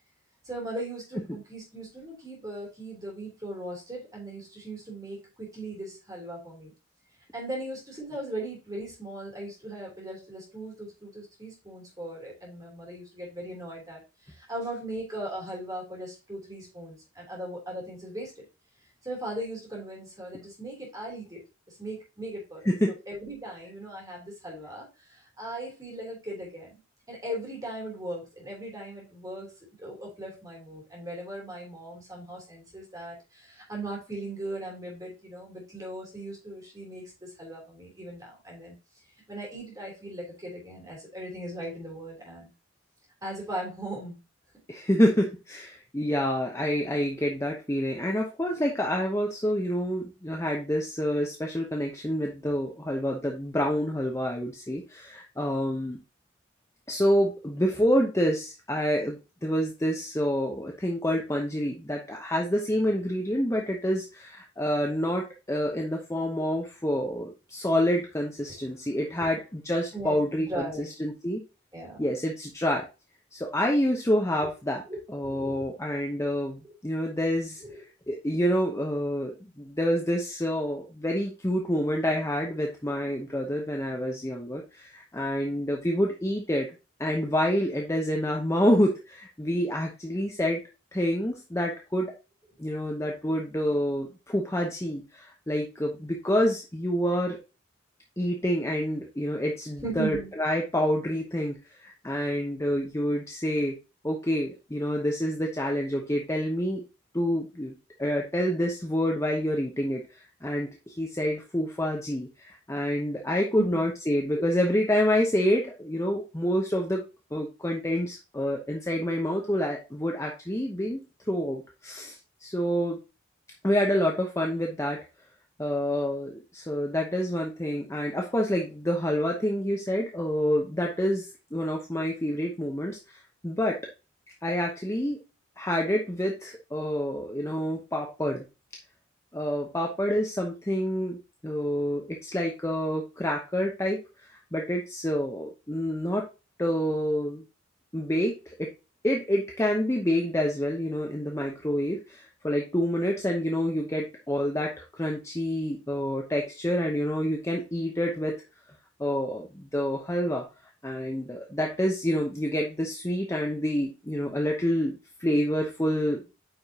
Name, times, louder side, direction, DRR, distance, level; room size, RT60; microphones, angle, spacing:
voice 1, 0.4-6.7 7.3-18.4 19.0-22.7 23.1-26.8 27.1-29.5 29.8-38.8 39.3-42.5 43.2-44.2 69.9-70.9 71.7-72.1 74.9-75.6 76.6-76.7 77.6-77.8 99.8-100.3 113.5-113.8 114.3-114.5, right 1 dB, 15° right, -3 dB, 3.1 m, -38 dB
voice 2, 44.7-56.0 56.9-70.7 71.0-71.4 72.0-72.9 73.3-74.8 75.1-77.6 78.1-86.7 87.0-90.6 90.9-92.1 92.6-97.4 98.2-103.7 104.0-106.8 107.1-107.7 108.0-117.0 117.3-123.0 123.6-125.0 125.6-133.8 134.4-135.2 135.6-138.4 139.3-141.2 141.4-144.0 144.3-146.3 146.6-147.4 147.9-148.7 149.0-158.4 159.0-160.4 160.8-164.9 165.2-166.2, equal, 15° left, 0 dB, 0.8 m, -28 dB
8.9 x 5.1 x 2.8 m, 0.29 s
head